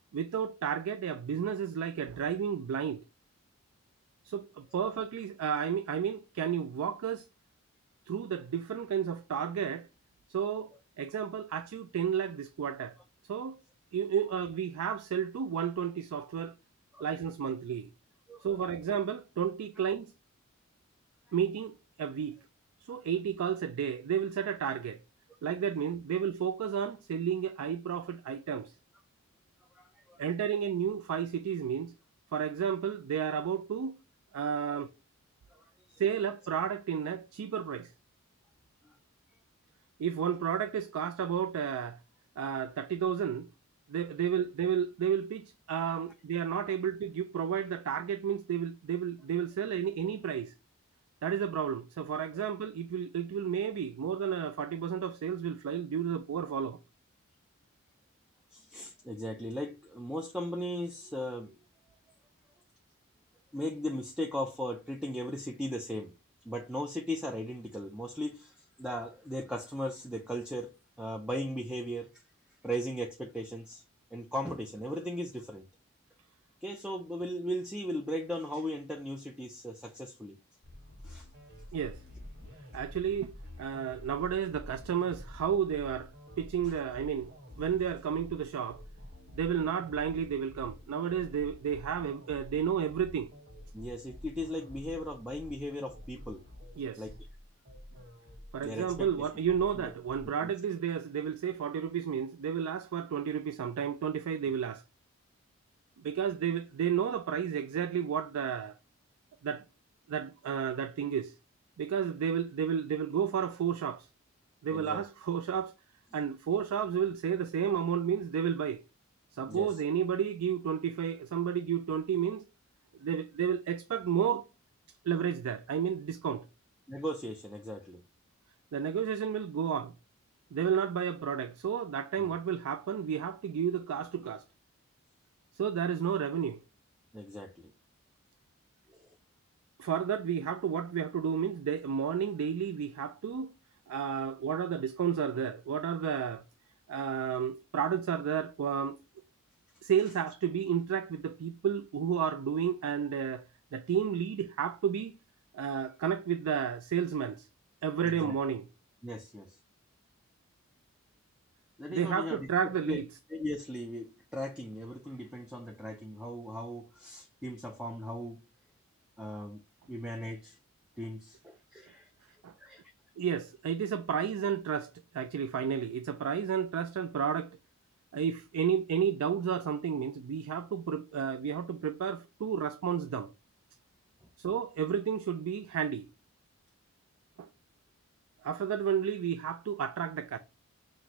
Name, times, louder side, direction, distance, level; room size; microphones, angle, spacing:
voice 1, 0.1-3.0 4.2-7.3 8.1-9.9 10.3-13.0 13.3-13.6 13.9-16.5 17.0-17.9 18.4-20.1 21.3-22.4 22.9-25.0 25.4-28.7 30.2-31.9 32.3-34.0 34.3-34.9 36.0-37.9 40.0-42.0 42.4-43.5 43.9-50.5 51.2-56.8 81.7-82.0 82.7-83.3 83.6-86.1 86.4-87.3 87.6-88.8 89.3-93.3 96.8-97.0 98.5-104.8 106.0-108.7 109.4-109.6 110.1-111.3 111.8-114.1 114.6-115.7 116.1-118.8 119.3-122.5 123.0-124.5 125.0-126.4 128.7-129.9 130.5-134.4 135.5-136.6 139.8-143.5 143.9-146.4 146.9-149.0 149.8-153.5 153.7-155.1 155.5-157.5 157.8-158.7 161.9-163.0 172.4-172.5 173.2-177.5 178.1-183.3 184.4-186.1 187.4-187.5 188.4-190.4, right 8 dB, 90° right, 0.3 m, -32 dB
voice 2, 29.7-30.2 34.4-34.5 35.5-36.0 38.8-38.9 45.9-46.0 46.7-46.8 52.3-52.5 58.5-61.6 63.5-66.1 66.4-70.7 71.0-72.2 72.6-73.8 74.1-75.7 76.6-80.4 81.0-81.3 93.7-96.4 97.0-97.1 98.6-99.3 99.8-99.9 100.4-100.5 114.7-115.0 119.5-119.7 126.9-128.0 132.2-132.3 137.1-137.7 138.9-139.1 158.0-158.3 159.0-159.6 161.8-163.0 163.3-168.4 169.2-169.6 169.9-170.6 171.0-172.8, equal, 5° right, 0.3 m, -38 dB
sound 1, 80.6-100.3, left 1 dB, 45° right, 1.6 m, -49 dB
5.9 x 2.5 x 2.9 m
head